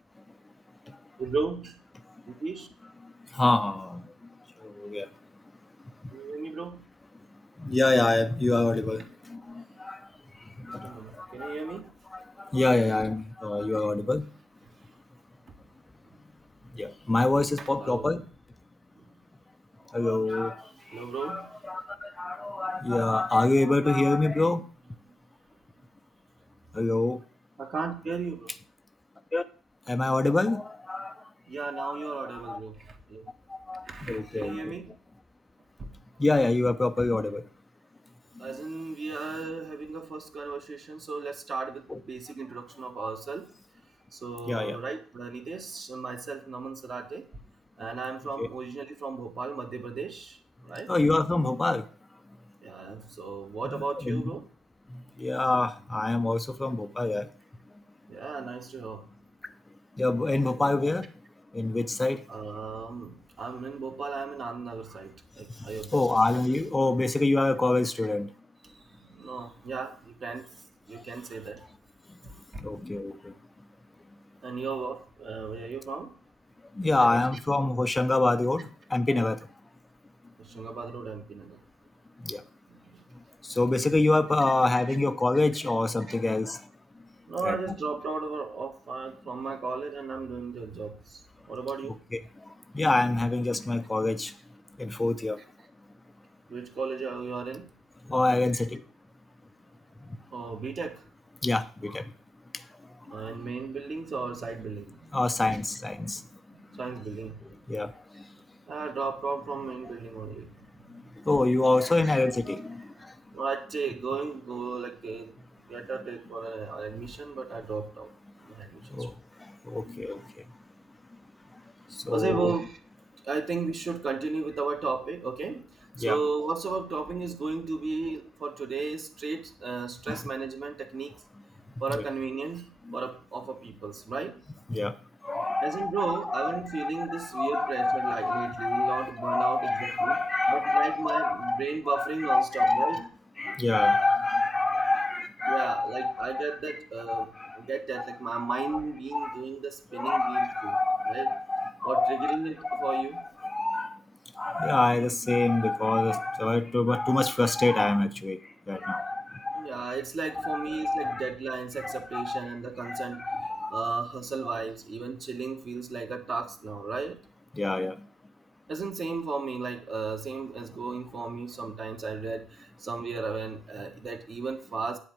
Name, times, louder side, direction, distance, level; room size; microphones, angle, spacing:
voice 1, 1.2-1.8 2.4-2.7 6.1-6.8 10.8-11.9 17.8-18.1 20.9-21.5 22.6-22.7 27.6-28.5 31.5-33.3 33.9-34.9 35.8-35.9 38.4-43.4 44.1-47.2 47.8-50.4 50.6-50.9 52.6-54.5 58.1-59.1 62.3-66.2 69.1-70.4 70.9-71.6 72.5-72.6 74.4-76.1 77.0-77.2 80.4-81.6 83.6-83.7 84.8-85.0 86.1-86.2 87.3-91.2 91.5-92.0 96.5-97.7 98.5-98.6 100.3-101.0 103.0-105.1 106.7-107.4 108.7-110.9 112.0-112.1 113.3-115.3 115.7-118.1 118.5-118.8 122.1-122.8 123.2-125.7 126.0-131.1 131.8-134.4 135.6-140.2 140.5-143.0 145.5-147.3 147.6-150.8 151.1-151.3 151.8-153.2 159.6-167.2 168.7-175.0, right 4 dB, 40° right, 1.7 m, -35 dB
voice 2, 3.3-4.0 4.6-5.1 7.6-9.0 9.3-10.0 10.6-11.8 12.1-14.3 16.7-18.2 19.9-20.7 21.2-24.6 26.7-27.2 29.3-29.4 29.9-31.1 31.7-32.6 33.7-34.7 36.2-37.4 41.9-42.0 43.0-43.1 44.5-44.8 48.4-48.5 50.9-51.8 53.7-54.3 55.2-57.3 60.0-61.1 61.5-62.2 65.9-68.3 72.6-73.3 76.8-79.4 82.2-82.4 83.4-86.6 87.4-87.6 92.1-92.2 92.7-94.3 94.8-95.4 98.1-98.8 101.4-102.0 105.1-106.2 107.7-107.9 111.3-113.1 118.9-119.1 119.7-120.2 121.9-122.5 126.0-126.2 130.1-130.2 131.9-132.0 132.9-133.0 134.7-134.9 135.2-141.6 141.9-143.1 143.4-146.5 147.1-147.6 148.0-148.1 148.6-148.7 149.1-149.4 149.9-152.4 152.6-153.0 153.4-154.0 154.4-158.4 158.7-159.7 160.4-161.2 161.8-162.4 162.8-163.8 167.5-168.0, left 2 dB, 15° left, 0.8 m, -26 dB
10.5 x 4.5 x 7.7 m
figure-of-eight pair, 50°, 0 cm